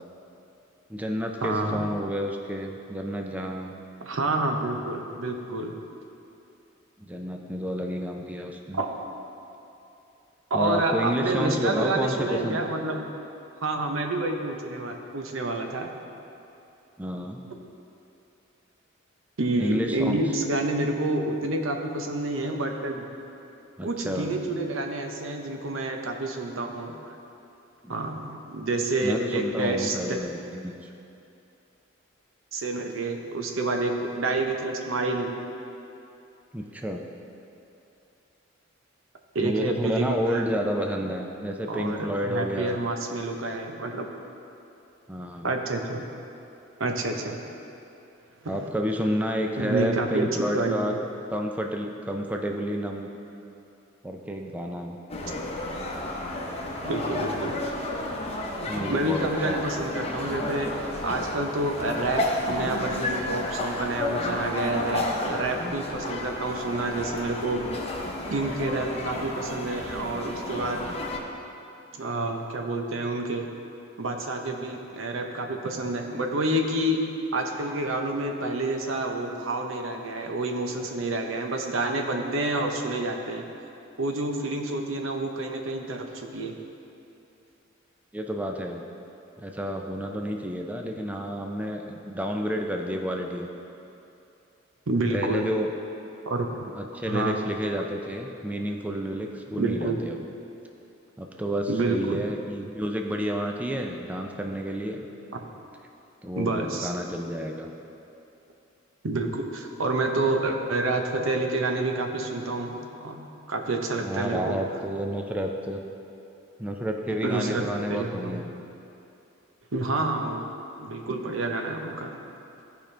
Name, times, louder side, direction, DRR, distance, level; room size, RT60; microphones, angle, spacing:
voice 1, 0.9-3.7 7.0-8.8 10.5-12.6 17.0-17.4 19.6-20.2 23.8-24.3 27.8-28.0 29.0-30.9 36.5-37.0 39.4-42.8 45.1-45.5 48.5-51.0 51.3-53.1 54.0-55.0 58.7-59.8 88.1-88.8 89.4-93.5 95.1-95.7 96.6-100.2 101.2-105.1 106.2-107.7 114.0-115.8 116.6-118.5, equal, 10° right, 2 dB, 0.4 m, -30 dB
voice 2, 1.4-1.9 4.0-5.7 8.7-8.9 10.5-13.0 13.6-15.9 19.4-23.1 23.8-27.0 27.9-30.2 32.5-35.3 39.3-40.4 41.7-44.1 45.4-46.0 46.8-47.4 48.4-48.6 49.6-51.0 56.8-57.5 58.6-67.7 68.3-70.9 71.9-73.5 74.0-77.0 77.3-83.5 84.0-86.6 94.9-95.5 96.2-96.5 97.1-97.4 99.6-100.0 101.7-102.2 106.4-106.9 109.0-114.6 117.2-117.6 117.9-118.4 119.7-120.4 120.8-122.1, right 2 dB, 80° right, 3 dB, 0.8 m, -28 dB
sound 1, 55.1-71.2, left 1 dB, 30° left, 0.8 m, -31 dB
14.0 x 5.1 x 3.3 m, 2.8 s
head